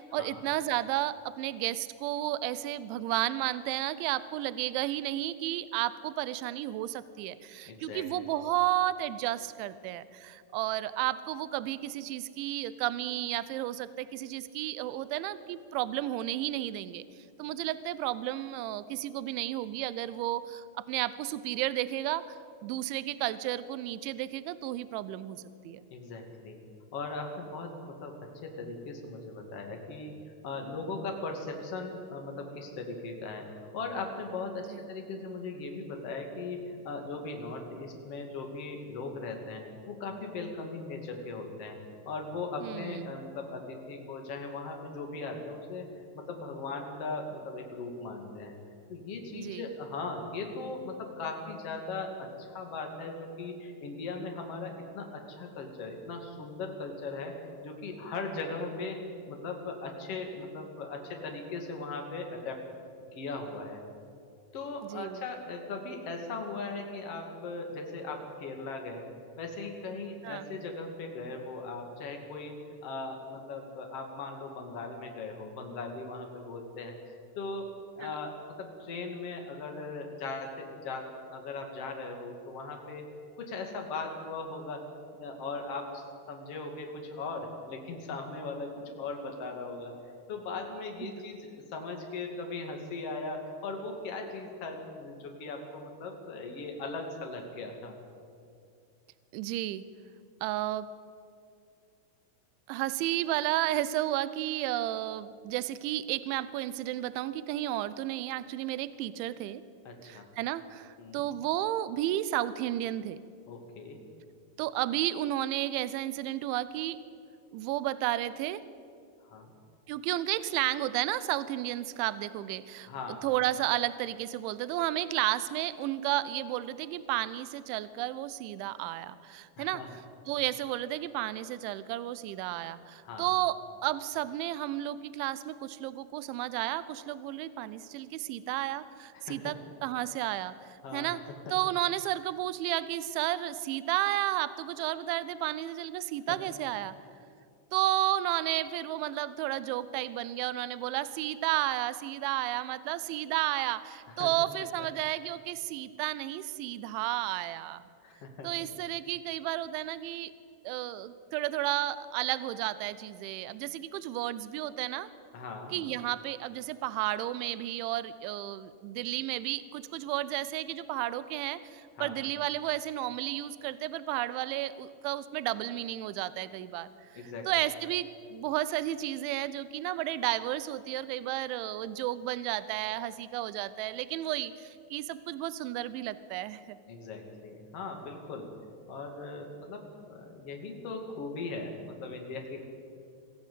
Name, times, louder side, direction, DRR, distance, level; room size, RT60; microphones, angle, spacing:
voice 1, 0.0-17.1 17.4-22.4 22.6-25.9 34.7-34.9 42.6-43.1 49.3-49.6 64.8-65.3 70.2-70.5 78.0-78.2 91.0-91.2 99.3-99.9 100.4-100.9 102.7-109.6 110.0-113.2 114.6-117.0 117.5-118.7 119.9-122.9 123.2-130.0 130.3-141.2 141.5-147.0 147.7-157.8 158.4-160.3 160.6-165.1 165.7-176.9 177.1-186.8, right 15 dB, 80° right, 16 dB, 2.8 m, -32 dB
voice 2, 7.7-8.0 25.9-26.6 26.9-30.1 30.4-33.5 33.7-41.8 42.0-45.9 46.1-48.6 48.9-59.0 59.3-62.6 63.1-63.8 64.5-69.1 69.4-72.5 72.8-77.7 77.9-83.0 83.4-84.8 85.1-89.9 90.3-97.9 109.8-110.3 111.0-111.2 113.5-114.0 119.3-119.5 122.9-123.2 129.6-129.9 133.0-133.3 139.1-139.5 140.8-141.1 154.2-154.3 158.0-158.7 165.3-165.8 172.0-172.2 177.1-177.5 186.9-188.5 188.9-192.6, left 3 dB, 40° left, 3 dB, 2.5 m, -39 dB
26.0 x 16.5 x 8.1 m, 2.4 s
omnidirectional pair, 6.0 m